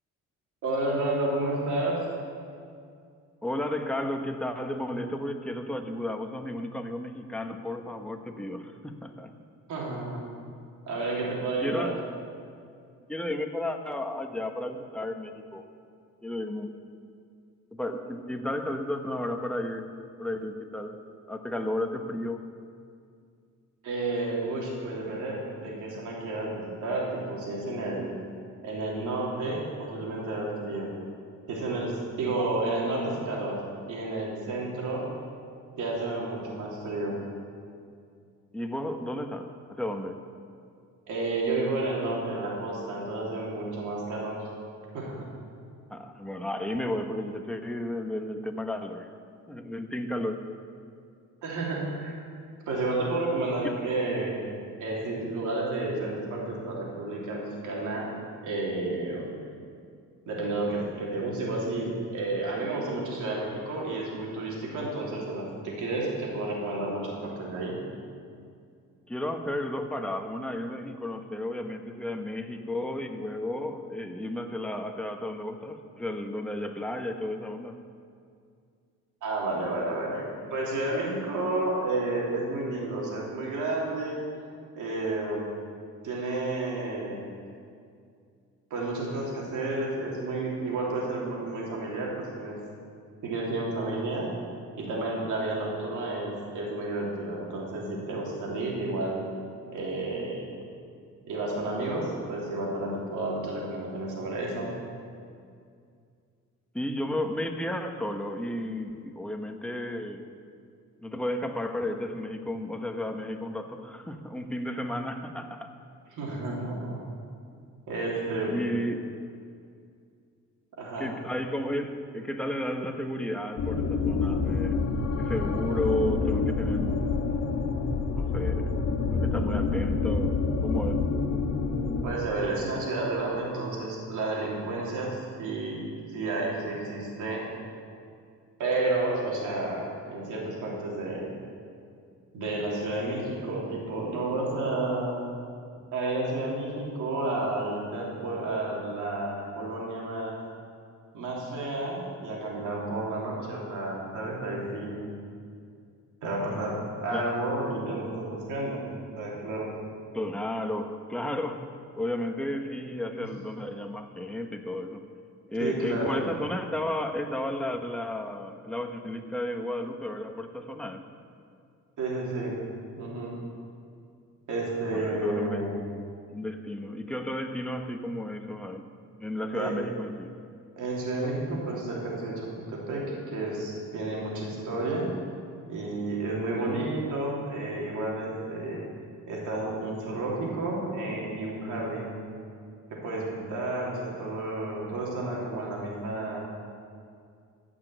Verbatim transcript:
Hola Orlando, ¿cómo estás? Hola Ricardo, ¿qué tal? Te molesto porque quiero tu ayuda. Vos sos mi único amigo mexicano, por favor, te pido. A ver, ¿qué te puedo Quiero, ayudar? quiero irme para allá, para visitar México. Quiero irme. ¿Qué, pa- qué- qué tal está la situación ahora para ir? Por ahí, ¿qué tal? ¿Hace calor, hace frío? Eh, uy, pues depende de qué zona quieras visitar. Tipo, si es en el, en el norte, posiblemente haga frío. Si es en el, digo, en el norte hace calor. Y en el centro, sí hace mucho más frío. ¿Y vos dónde estás? ¿Hacia dónde? Eh, yo vivo en el norte, en la costa, entonces hace mucho más calor. Ah, bueno, ahí me voy porque yo estoy del, del- del tema calor, del team calor. Pues igual te puedo recomendar que eh, si lugares de diferentes partes de la República Mexicana, eh, depende de lo que, que te guste. Igual si eh, a mí me gusta mucho Ciudad de México y es muy turístico, entonces bueno, si te quieres, te puedo recomendar muchas partes de ahí. Quiero hacer dos paradas. Una, irme y conocer obviamente Ciudad de México y luego eh, irme hacia la, hacia, hacia donde vos estás, hacia el- donde haya playa y toda esa onda, ¿no? Ah, vale, vale, vale. Pues Ciudad de México eh, es muy lindo, o sea, es muy grande, eh, tiene pues muchas cosas que hacer, es, es muy, igual puede ser muy, muy familiar, pues si tienes, si quieres ir en familia, y también la vida nocturna es, es muy divertida, entonces si te gusta salir, igual, eh, y vas con amigos, pues igual también te puedo dar muchas recomendaciones sobre eso. Y yo me, me iría solo y obviamente no te puedes escapar para irte a México, o sea, a Ciudad de México un rato, un fin de semana. Este, Y que ajá. ahí como es, ¿qué tal le dan la seguridad por esas zonas de, de seguro? Tengo que tener, no sé, tengo que estar muy atento. ¿Cómo es? Pues a ver, es una ciudad grande, entonces la delincuencia sí, sí hay, sí existe, pero, o sea, en ciertas partes de, de la Ciudad de México, tipo, no vas a, a ir a Ciudad de México a irte al pue- a la colonia más, más fea y a caminar por la noche, o sea, ¿sabes? Ahí sí te va a pasar algo y te van a estar buscando, o sea, claro. Claro, claro. Obviamente sí, hacia el- donde haya más gente y todo eso. Sí, Eh, eh, por esa claro. zona estaba estaba la, la, la Basílica de Guadalupe, ¿verdad? Por esa zona es. Sí, sí, sí. Ujú. Este, Bueno, eso es un, des- un destino. ¿Y qué otro destino así como esos hay en la Ciudad de eh, México en sí? en Ciudad de México, pues está el Castillo de Chapultepec, que es, tiene mucha historia y es muy bonito. Eh, igual este, está un zoológico eh, y un jardín que puedes pintar, o sea, todo, todo está en la- como en la misma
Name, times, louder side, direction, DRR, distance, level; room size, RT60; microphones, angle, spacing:
voice 1, 0.6-2.1 9.7-10.2 10.9-11.9 23.8-28.1 28.6-30.9 31.5-33.6 33.8-35.1 35.8-37.2 41.1-44.5 44.9-45.3 51.4-52.2 52.7-54.4 54.8-58.1 58.4-59.3 60.3-67.8 79.2-80.2 80.5-84.2 84.8-85.5 86.0-87.2 88.7-92.6 93.2-94.3 94.8-99.2 99.7-100.7 101.2-104.7 116.1-117.0 117.9-118.5 120.8-121.1 132.0-135.9 136.1-137.4 138.6-141.2 142.3-145.2 145.9-150.4 151.1-155.0 156.2-158.8 159.2-159.7 163.2-163.3 165.6-166.2 172.0-172.6 173.0-173.3 174.5-175.8 179.5-179.7 180.8-185.1 185.7-188.8 189.3-192.1 192.9-196.4, right 2 dB, 80° right, -3 dB, 3.3 m, -31 dB
voice 2, 3.4-9.3 11.6-12.0 13.1-15.7 16.2-16.7 17.7-19.9 20.2-21.0 21.3-22.4 32.3-32.4 38.5-40.2 45.9-49.1 49.5-50.5 53.6-53.8 69.1-77.8 106.7-110.3 111.0-115.7 118.5-119.1 121.0-124.8 125.2-127.2 128.2-128.7 129.1-131.0 157.1-157.3 160.1-165.0 165.5-171.0 174.9-175.6 176.3-178.9 179.2-180.4, left 1 dB, 5° left, 5 dB, 1.0 m, -33 dB
sound 1, 123.6-132.0, left 4 dB, 65° left, 1.6 m, -27 dB
14.5 x 6.2 x 7.9 m, 2.3 s
cardioid pair, 90°, 30 cm